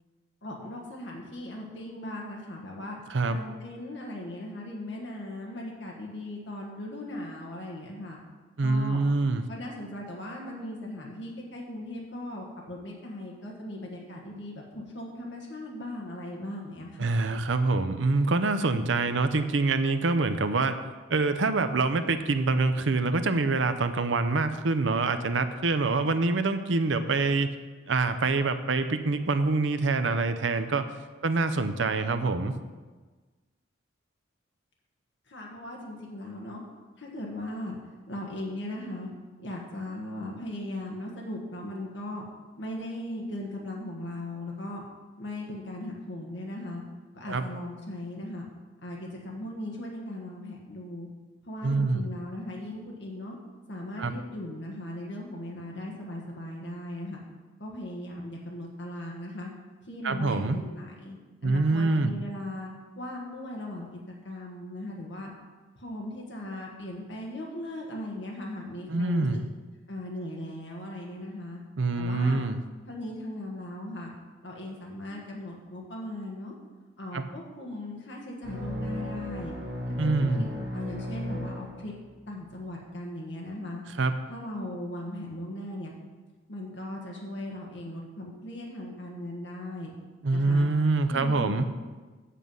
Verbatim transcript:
ออกนอกสถานที่ outing บ้างอะค่ะ แบบว่ากางเตครับ ็นท์ อะไรอย่างเงี้ยนะคะ ริมแม่น้ำ บรรยากาศดี ๆ ตอนฤดูหนาว อะไรอย่างเงี้ยค่ะ อืก็ ก็ม น่าสนใจ แต่ว่ามันมีสถานที่ใกล้ ๆ กรุงเทพ ก็ขับรถไม่ไกล ก็จะมีบรรยากาศดี ๆ แบบชม ชมธรรมชาติบ้าง อะไรบ้าง เงี้ยค่อะ า ครับผม อืม ก็น่าสนใจเนาะ จริง ๆ อันนี้ก็เหมือนกับว่า เออ ถ้าแบบเราไม่ไปกินตอนกลางคืน เราก็จะมีเวลาตอนกลางวันมากขึ้นเนาะ อาจจะนัดเพื่อนแบบว่า "วันนี้ไม่ต้องกิน เดี๋ยวไป อ่า ไปแบบไปปิกนิกวันพรุ่งนี้แทน" อะไรแทน ก็ ก็น่าสนใจครับผม ค่ะ เพราะว่าจริง ๆ แล้วเนาะ ถ้าเกิดว่าเราเองเนี่ยนะคะ อยากจะพยายามเนาะ สนุกแล้วมันก็ไม่ได้เกินกำลังของเรา แล้วก็ไม่เป็นการหักโหมเนี่ยนะคะ ก็อคาจจะลรับ องใช้นะคะ อ่า กิจกรรมพวกนี้ช่วยในการวางแผนดู เพราะว่าอืจริง ๆ แล้ม วนะคะ ยิ่งคุณเองเนาะ สามารถครับ ยืดหยุ่นนะคะในเรื่องของเวลาได้สบาย ๆ ได้อะค่ะ ก็พยายามอย่ากำหนดตารางนะคะ ที่มครัับผนแน่นม เกินไปนอืะคะ ควรจะมีเวม ลาว่างด้วยระหว่างกิจกรรมนะคะ หรือว่าพร้อมที่จะเปลี่ยนแปลง ยกเลิก อะไรอย่างเงี้ยค่ะ หากมีอืใครรู้สึก ม อ่า เหนื่อยแล้ว อะไรเนี่ยนะคะ อืแต่ว่าม ทั้งนี้ทั้งนั้นแล้วค่ะ เราเองสามารถกำหนดงบประมาณเนาะ อ่า ครับ ควบคุมค่าใช้จ่ายล่วงหน้าได้ ถ้าอืเกิดเป็นทริป ม อ่า อย่างเช่น แบบว่าออกทริปต่างจังหวัดกัน อย่างเงี้ยนะคะ ครับ ถ้าเราวางแผนล่วงหน้าเนี่ย มันก็จะช่วยเราเองลดความเครียดทางการเงินได้อืนะคะ ม คอืรับผม ม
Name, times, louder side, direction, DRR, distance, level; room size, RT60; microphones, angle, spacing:
voice 1, 0.4-3.0 3.3-8.2 8.6-9.0 9.5-17.1 35.3-36.6 37.0-37.8 38.1-39.1 39.4-42.2 42.6-44.8 45.2-46.8 47.1-48.5 48.8-51.1 51.4-53.4 53.7-57.2 57.6-59.5 59.8-65.3 65.7-69.3 69.9-71.6 72.0-72.4 72.9-74.1 74.4-76.5 77.0-79.5 79.9-81.9 82.3-83.8 84.3-85.9 86.5-89.9 90.3-90.7 91.1-91.7, left 1 dB, 65° left, -2 dB, 1.4 m, -38 dB
voice 2, 8.6-9.4 17.0-20.8 21.1-27.5 27.9-30.9 31.2-32.5 47.3-47.4 51.6-52.1 54.0-54.1 60.0-60.6 61.4-62.1 68.9-69.4 71.8-72.6 77.1-77.2 80.0-80.5 84.0-84.1 90.2-91.6, right 3 dB, 70° right, 10 dB, 0.6 m, -25 dB
Contrabasses Foghorn Rumble, 78.4-82.3, left 1 dB, 50° right, 2.3 m, -35 dB
8.4 x 7.5 x 5.4 m, 1.3 s
head